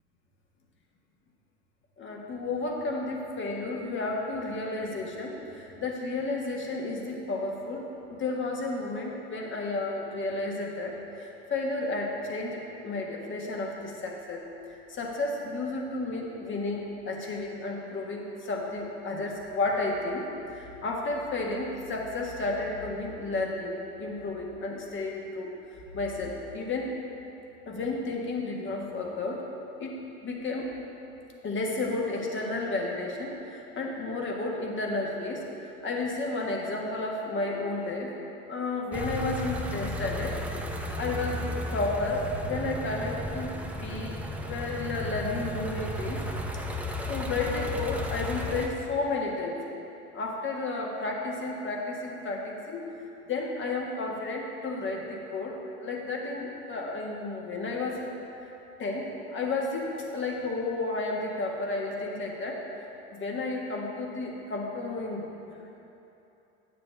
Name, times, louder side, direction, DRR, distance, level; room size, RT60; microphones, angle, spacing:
voice 1, 2.0-25.5 25.9-27.0 27.7-29.5 29.8-30.7 31.4-38.2 38.5-40.4 40.7-41.5 41.7-46.2 46.5-46.6 47.1-49.6 50.1-52.8 53.3-58.1 58.8-62.6 63.0-65.8, left 2 dB, 40° left, 0 dB, 1.5 m, -32 dB
sound 1, 38.9-48.7, equal, 5° right, 0.7 m, -34 dB
9.8 x 6.9 x 3.4 m, 2.9 s
hypercardioid pair, 80°, 32 cm